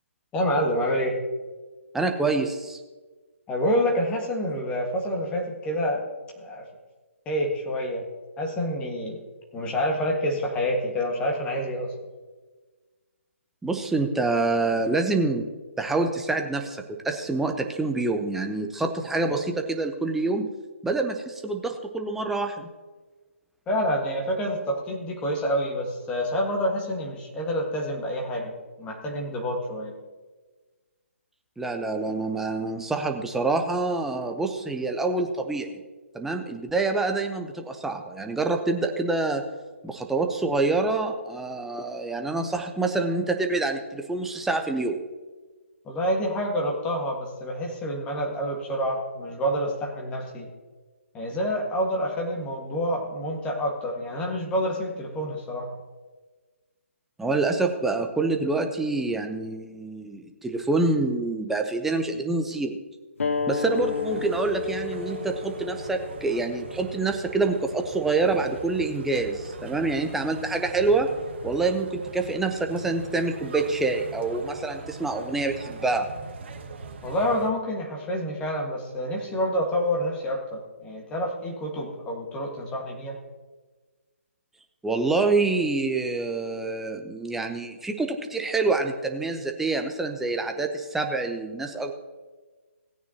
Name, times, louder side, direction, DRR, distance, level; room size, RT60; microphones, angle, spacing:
voice 1, 0.3-1.2 3.5-6.0 6.4-6.7 7.2-8.0 8.4-9.2 9.5-11.9 23.7-30.0 45.8-50.5 51.1-55.7 77.0-83.2, equal, 15° left, 0 dB, 1.7 m, -28 dB
voice 2, 1.9-2.8 13.6-15.5 15.8-20.5 20.8-22.7 31.6-35.7 36.1-39.4 39.8-45.0 57.2-62.8 63.5-71.1 71.4-76.1 84.8-91.9, right 3 dB, 5° right, 5 dB, 0.7 m, -26 dB
sound 1, 63.2-68.3, left 6 dB, 65° left, 1.0 m, -33 dB
sound 2, 63.7-77.5, right 4 dB, 50° right, 1.3 m, -41 dB
17.0 x 9.2 x 2.9 m, 1.3 s
figure-of-eight pair, 140°, 8 cm